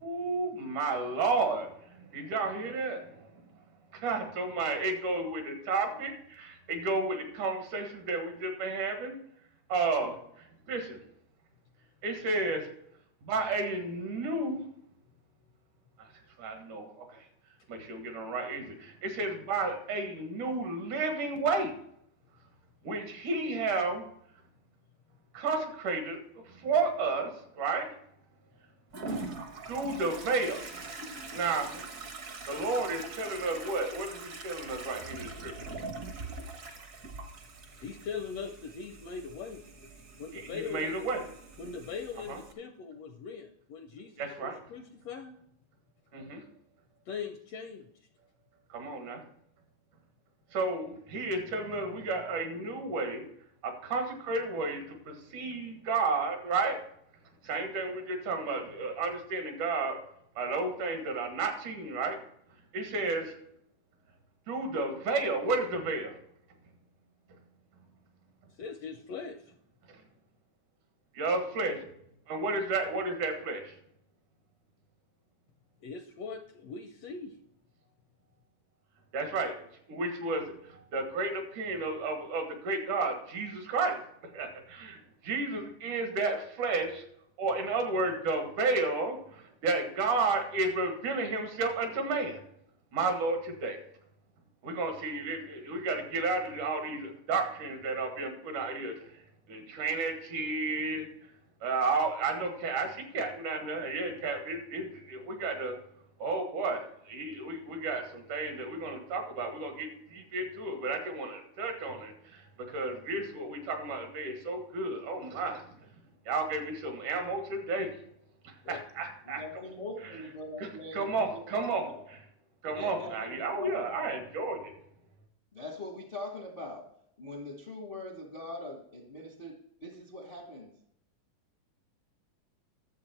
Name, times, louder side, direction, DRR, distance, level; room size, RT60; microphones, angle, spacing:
voice 1, 0.0-3.5 3.9-9.1 9.7-11.0 12.0-12.7 13.2-14.6 16.0-16.1 16.4-17.3 17.7-21.7 22.8-24.1 25.3-28.0 29.7-30.6 31.3-31.8 32.5-35.7 37.8-37.9 40.3-41.2 42.3-42.4 44.2-44.6 46.1-46.4 48.7-49.2 50.5-53.2 53.6-56.8 57.4-60.0 60.4-62.2 62.7-63.4 64.5-66.2 69.9-70.0 71.1-71.8 72.3-73.8 79.1-79.6 79.9-87.0 87.4-92.4 92.9-93.8 94.6-99.2 99.5-101.1 101.6-105.8 106.2-115.8 116.3-118.0 118.4-119.4 120.6-122.2 122.6-124.7, right 3 dB, 80° right, 5 dB, 3.2 m, -32 dB
Toilet flush, 28.9-42.5, right 3 dB, 60° right, 0.8 m, -43 dB
voice 2, 37.8-39.6 40.2-41.1 41.6-45.4 47.1-47.9 68.6-69.4 75.8-77.4 118.6-118.8, left 5 dB, 75° left, 7 dB, 1.5 m, -41 dB
voice 3, 119.2-121.1 121.3-121.4 121.8-122.1 122.7-124.2 125.5-126.9 127.2-130.7, left 2 dB, 55° left, 2 dB, 0.6 m, -42 dB
11.5 x 7.5 x 4.4 m, 0.71 s
omnidirectional pair, 3.5 m